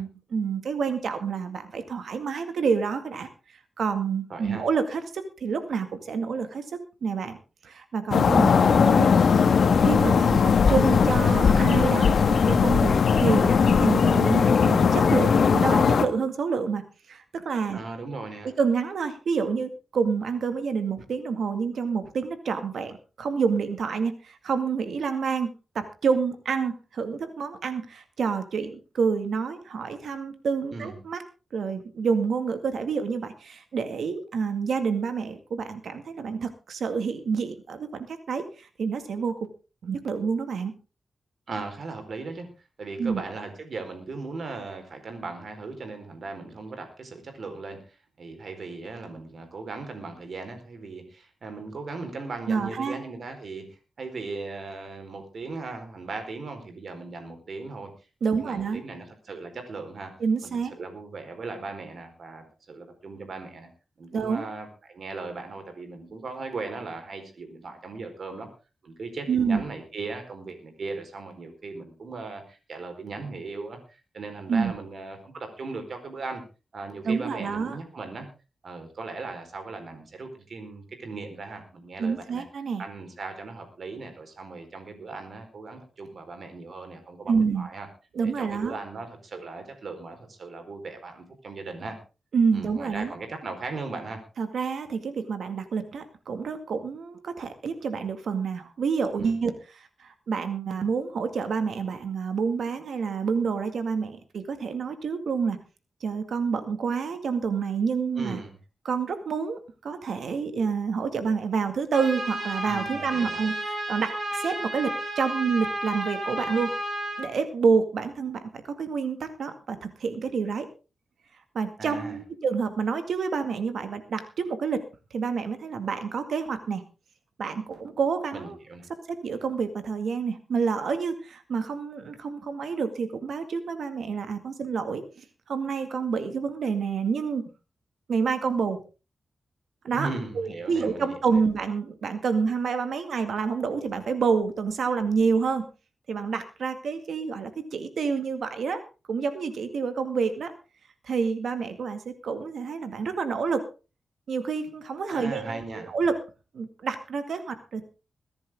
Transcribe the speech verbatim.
Ừm, cái quan trọng là bạn phải thoải mái với cái điều đó cái đã, còn Vậy nỗ hả? lực hết sức thì lúc nào cũng sẽ nỗ lực hết sức nè bạn. Và còn tập trung cho ai nhiều chất lượng hơn đâu, chất lượng hơn số lượng mà. Tức là Ờ, đúng rồi chỉ nè. cần ngắn thôi, ví dụ như cùng ăn cơm với gia đình một tiếng đồng hồ nhưng trong một tiếng đó trọn vẹn, không dùng điện thoại nha, không nghĩ lan man, tập trung ăn, thưởng thức món ăn, trò chuyện, cười nói, hỏi thăm, tương tác Ừm. mắt, rồi dùng ngôn ngữ cơ thể, ví dụ như vậy, để, à, gia đình ba mẹ của bạn cảm thấy là bạn thực sự hiện diện ở cái khoảnh khắc đấy thì nó sẽ vô cùng chất lượng luôn đó bạn. Ờ, khá là hợp lý đó chứ. Tại vì cơ Ừm. bản là trước giờ mình cứ muốn, a, phải cân bằng hai thứ cho nên thành ra mình không có đặt cái sự chất lượng lên. Thì thay vì á là mình, à, cố gắng cân bằng thời gian á, thay vì, à, mình cố gắng mình cân bằng Ờ dành nhiều thời ha. gian cho người ta thì thay vì, à, một tiếng ha thành ba tiếng, đúng hông? Thì bây giờ mình dành một tiếng thôi, Đúng nhưng mà rồi một đó. tiếng này nó thật sự là chất lượng ha. Chính Mình thực xác. sự là vui vẻ với lại ba mẹ nè, và thực sự là tập trung cho ba mẹ nè. Mình cũng, Đúng. a, phải nghe lời bạn thôi, tại vì mình cũng có thói quen á là hay sử dụng điện thoại trong cái giờ cơm lắm. Mình cứ check tin Ừm. nhắn này kia á, công việc này kia, rồi xong rồi nhiều khi mình cũng, a, trả lời tin nhắn người yêu á, cho nên thành ra là Ừm. mình, à, không có tập trung được cho cái bữa ăn. À, nhiều khi Đúng ba rồi mẹ mình cũng đó. nhắc mình á, ờ, có lẽ là sau cái lần này mình sẽ rút cái kinh cái kinh nghiệm ra ha. Mình nghe lời Chính bạn nè, xác đó nè. ăn sao cho nó hợp lý nè, rồi xong rồi trong cái bữa ăn á, cố gắng tập trung vào ba mẹ nhiều hơn nè, không có bấm điện Ừm, thoại ha, đúng để rồi cho cái bữa đó. ăn nó thực sự là nó chất lượng và nó thực sự là vui vẻ và hạnh phúc trong gia đình ha. Ừm, Ừm, đúng ngoài rồi ra đó. còn cái cách nào khác nữa hông bạn ha? Thật ra á thì cái việc mà bạn đặt lịch á, cũng rất cũng có thể giúp cho bạn được phần nào. Ví dụ như Ừm. bạn, à, muốn hỗ trợ ba mẹ bạn, à, buôn bán hay là bưng đồ ra cho ba mẹ thì có thể nói trước luôn là "Trời ơi, con bận quá trong tuần này nhưng mà Ừm. con rất muốn có thể, ờ, hỗ trợ ba mẹ vào thứ Tư hoặc là vào thứ Năm." Hoặc là, ờ, đặt xếp một cái lịch trong lịch làm việc của bạn luôn, để buộc bản thân bạn phải có cái nguyên tắc đó và thực hiện cái điều đấy. Và trong À. cái trường hợp mà nói trước với ba mẹ như vậy và đặt trước một cái lịch thì ba mẹ mới thấy là bạn có kế hoạch nè, bạn cũng cố gắng Mình hiểu nè. sắp xếp giữa công việc và thời gian nè. Mà lỡ như mà không không không ấy được thì cũng báo trước với ba mẹ là "À, con xin lỗi, hôm nay con bị cái vấn đề nè, nhưng ngày mai con bù." Đó, thì Ừm, hiểu ví nè, dụ mình trong hiểu nè. tuần bạn bạn cần hai may ba mấy ngày bạn làm hông đủ thì bạn phải bù, tuần sau làm nhiều hơn. Thì bạn đặt ra cái cái, gọi là, cái chỉ tiêu như vậy á, cũng giống như chỉ tiêu ở công việc đó, thì ba mẹ của bạn sẽ cũng sẽ thấy là bạn rất là nỗ lực. Nhiều khi hổng có thời À, gian hay nha. nỗ lực, ừm, đặt ra kế hoạch rồi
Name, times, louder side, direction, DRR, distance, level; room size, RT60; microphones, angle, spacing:
voice 1, 0.0-3.3 3.8-6.6 7.0-7.4 7.6-9.1 9.8-10.4 10.7-16.8 17.1-17.8 18.6-25.5 25.7-31.2 31.5-39.4 39.8-40.7 43.0-43.2 52.5-53.0 58.2-58.8 60.2-60.7 64.1-64.5 69.3-69.6 74.5-74.7 77.0-77.8 82.0-82.8 87.3-87.7 88.1-88.8 92.3-93.1 94.4-99.5 100.0-105.6 106.0-108.4 108.9-116.7 117.2-120.7 121.5-124.8 125.1-126.8 127.4-128.6 129.1-135.0 135.5-137.4 138.1-138.8 139.8-140.1 140.4-145.6 146.1-148.8 149.1-150.5 151.1-153.6 154.3-155.6 155.9-156.2 156.5-157.8, right 5 dB, 85° right, 9 dB, 2.1 m, -28 dB
voice 2, 4.3-4.7 8.4-8.9 17.7-18.5 30.7-31.0 41.5-42.5 42.8-57.9 58.3-60.1 60.4-63.7 64.0-68.5 68.8-76.4 76.7-78.3 78.6-82.4 82.8-87.9 88.2-92.0 92.5-94.2 99.1-99.4 108.1-108.5 112.6-113.4 121.8-122.2 128.3-128.9 139.9-141.4 155.1-155.9, right 3 dB, 65° right, 6 dB, 4.4 m, -38 dB
sound 1, 8.1-16.1, left 6 dB, 75° left, 1.5 m, -19 dB
Trumpet, 111.9-117.3, right 1 dB, 50° right, 7.4 m, -32 dB
21.5 x 10.5 x 3.7 m, 0.32 s
cardioid pair, 75°, 0 cm